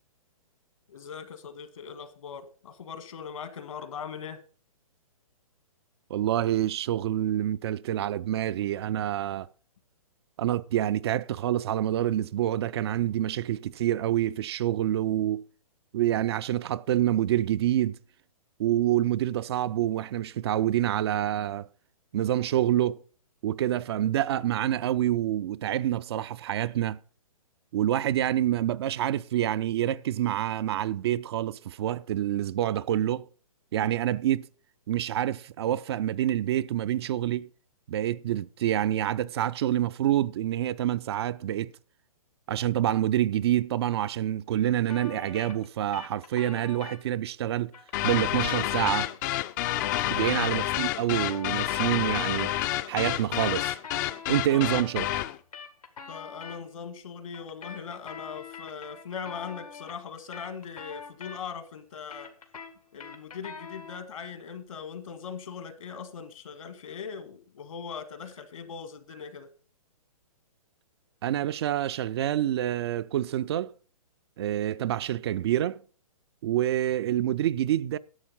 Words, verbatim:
ازيك يا صديقي؟ ايه الاخبار؟ اخبار الشغل معاك النهارده عامل ايه؟ والله الشغل متلتل على دماغي. انا انا يعني تعبت خالص على مدار الاسبوع ده. كان عندي مشاكل كتير قوي في الشغل و ويعني عشان اتحط لنا مدير جديد، والمدير ده صعب واحنا مش متعودين على نظام شغله وكده، فمدقق معانا قوي وتعبنا بصراحة في حياتنا. والواحد يعني ما بقاش عارف يعني يركز مع مع البيت خالص في, في وقت الاسبوع ده كله. يعني انا بقيت مش عارف اوفق ما بين البيت وما بين شغلي. بقيت يعني عدد ساعات شغلي مفروض ان هي ثماني ساعات، بقيت عشان طبعا المدير الجديد طبعا وعشان كلنا ننال اعجابه، فحرفيا اقل واحد فينا بيشتغل بال اتناشر ساعة. جايين على نفسنا قوي وناسيين يعني حياتنا خالص. انت ايه نظام شغلك؟ انا نظام شغلي والله لا انا في, في نعمة عنك بصراحة، بس انا عندي فضول اعرف انت المدير الجديد ده اتعين امتى، وانت نظام شغلك ايه اصلا؟ شغال في ايه وهو تدخل في ايه بوظ الدنيا كده؟ انا يا باشا شغال آه، كول سنتر، آه، تبع شركة كبيرة. والمدير الجديد ده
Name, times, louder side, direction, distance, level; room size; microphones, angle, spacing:
voice 1, 0.9-4.4 50.2-50.5 54.5-54.6 56.1-62.3 62.9-69.5, left 6 dB, 65° left, 1.8 m, -40 dB
voice 2, 6.1-9.5 10.4-15.4 15.9-18.0 18.6-21.7 22.1-23.0 23.4-27.0 27.7-33.3 33.7-34.5 34.9-37.5 37.9-41.7 42.5-47.7 48.0-49.1 50.1-52.5 52.9-53.8 54.3-55.0 71.2-73.7 74.4-75.8 76.4-78.0, right 12 dB, 45° right, 0.4 m, -27 dB
sound 1, 44.9-47.0 47.7-52.1 52.4-56.6 57.3-61.7 62.0-64.1, left 5 dB, 85° left, 1.9 m, -44 dB
sound 2, 47.9-55.4, left 14 dB, 30° left, 0.5 m, -29 dB
11.0 x 7.0 x 5.4 m
hypercardioid pair, 130°, 19 cm